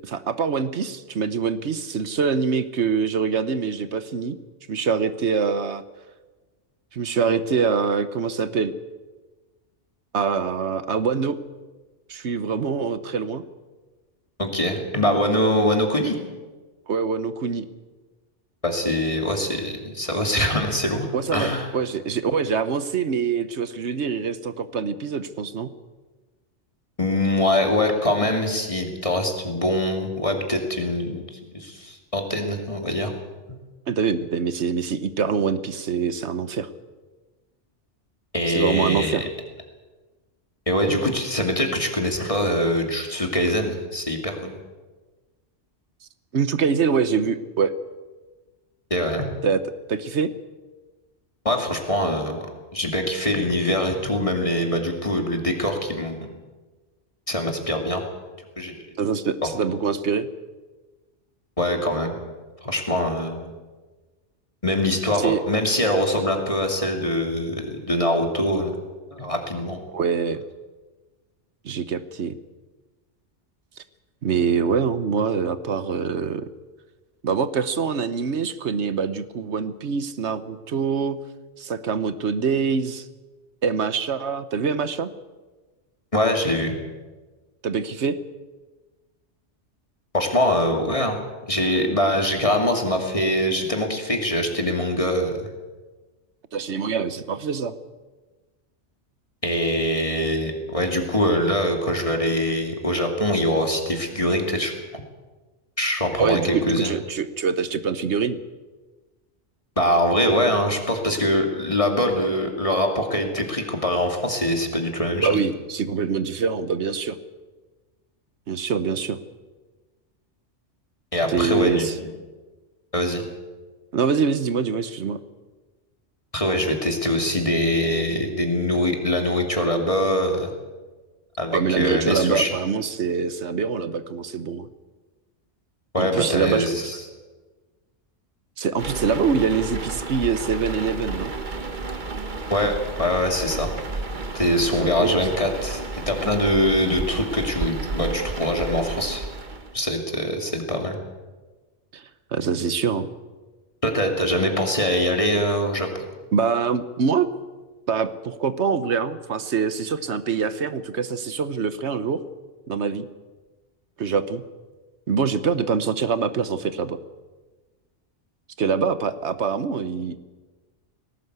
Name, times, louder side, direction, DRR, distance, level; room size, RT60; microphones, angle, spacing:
voice 1, 0.0-4.4 4.7-5.8 6.9-8.7 10.1-11.4 12.1-13.4 16.9-17.6 21.1-25.7 33.9-36.7 38.5-39.3 46.3-47.7 49.4-49.6 49.9-50.3 59.0-60.3 65.2-65.4 69.9-70.4 71.6-72.3 74.2-76.4 77.2-81.2 81.6-83.1 83.6-85.1 87.6-88.2 96.5-97.7 106.2-108.4 115.2-117.2 118.5-119.2 121.3-122.0 123.9-125.2 131.5-134.7 136.0-136.7 138.6-141.3 144.7-145.3 151.9-152.0 152.3-153.1 156.3-157.3 157.9-162.2 162.7-163.1 164.0-164.4 165.1-167.0 168.6-170.2, right 6 dB, 70° right, 13 dB, 1.3 m, -24 dB
voice 2, 14.4-16.2 18.6-21.7 27.0-33.1 38.3-39.3 40.7-44.6 48.9-49.3 51.4-56.3 57.3-58.0 58.6-58.8 59.4-59.5 61.6-62.2 62.6-63.5 64.6-68.7 69.1-69.8 86.1-86.8 90.1-91.2 91.5-95.5 99.4-104.7 105.8-106.9 109.8-115.4 121.1-122.1 122.9-123.2 126.3-130.5 131.4-132.5 135.9-137.0 142.5-144.0 144.3-149.2 149.7-151.0 153.8-155.9, left 1 dB, 30° left, 3 dB, 2.6 m, -23 dB
sound 1, 138.8-149.8, right 3 dB, 40° right, 1.5 m, -32 dB
19.0 x 17.5 x 8.1 m, 1.3 s
omnidirectional pair, 1.2 m